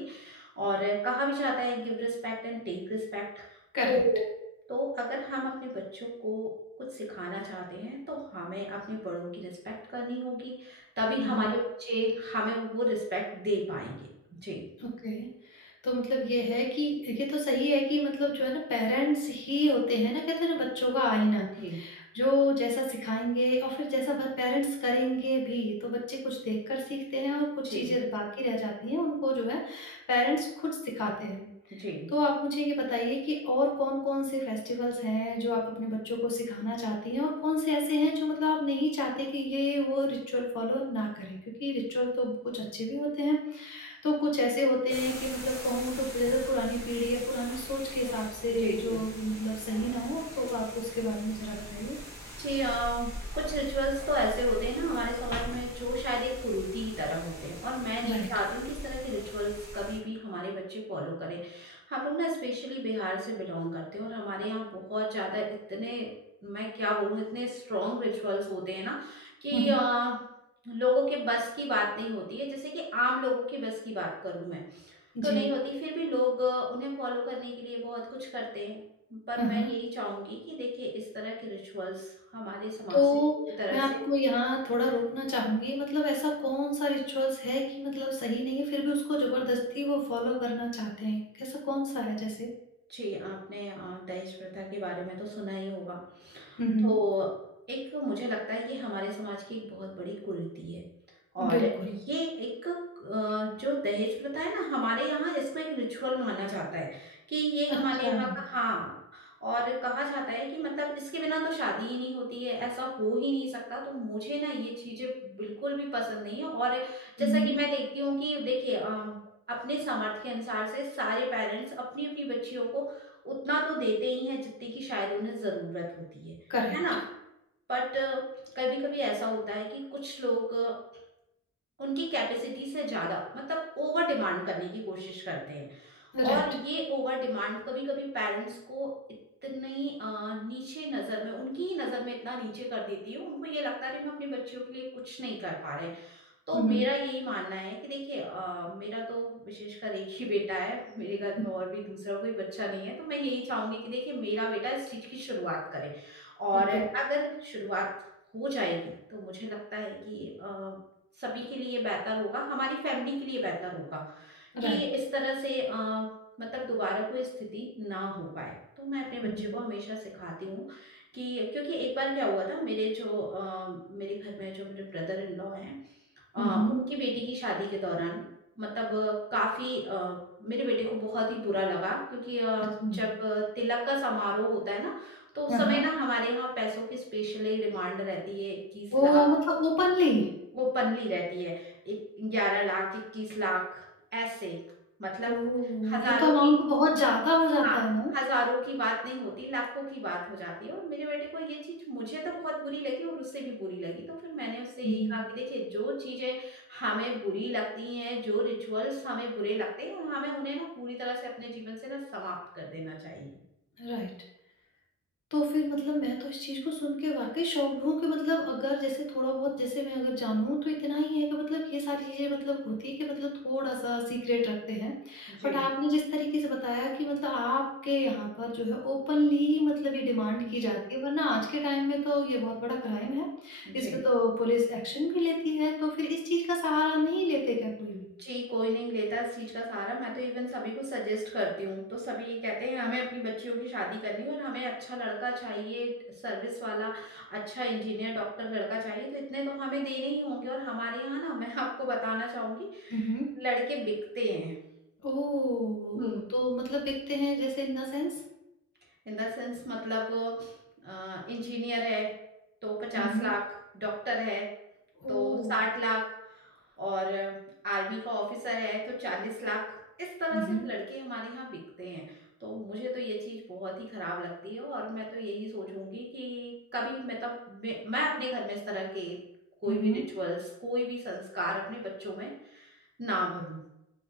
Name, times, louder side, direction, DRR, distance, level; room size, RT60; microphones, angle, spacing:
voice 1, 0.0-3.6 3.8-4.2 4.7-6.5 6.8-13.9 14.4-14.6 21.6-21.8 27.6-27.9 31.8-32.1 48.6-49.0 52.4-66.1 66.4-70.2 70.6-78.8 79.1-83.0 83.6-84.0 92.9-97.3 97.7-100.8 101.3-119.2 119.5-126.4 126.7-127.0 127.7-128.2 128.5-130.7 131.8-138.9 139.4-157.9 158.3-160.8 161.2-166.1 166.4-175.7 176.3-178.2 178.6-189.3 190.5-193.8 194.1-194.6 195.0-195.3 195.8-196.5 197.6-197.8 198.1-201.6 201.9-213.3 225.3-225.6 230.6-230.7 233.7-234.0 238.2-245.9 246.2-253.0 253.4-254.6 256.0-256.2 259.1-260.6 260.8-262.1 262.6-263.4 263.7-264.5 265.1-266.0 266.3-266.5 266.8-267.4 267.6-279.2 279.6-282.7 283.0-283.6, equal, 35° right, -2 dB, 0.7 m, -33 dB
voice 2, 11.2-11.5 14.8-31.8 32.1-52.0 58.0-58.3 69.5-69.8 75.1-75.5 79.4-79.7 82.9-83.3 83.7-92.5 96.6-96.9 101.4-101.9 107.7-108.4 117.2-117.5 126.5-126.8 136.1-136.4 146.5-146.9 156.7-156.8 164.5-164.8 169.2-169.5 176.4-176.7 182.8-183.0 185.5-185.8 188.9-190.3 195.2-198.1 204.8-205.2 213.8-214.1 215.3-238.1 252.9-253.3 255.0-258.1 263.0-263.3 265.0-265.6 270.3-270.7 279.7-280.0, left 1 dB, 85° left, 0 dB, 0.7 m, -29 dB
sound 1, 44.9-60.0, equal, 10° left, 1.0 m, -42 dB
3.3 x 2.1 x 2.4 m, 0.82 s
wide cardioid pair, 140°, 30 cm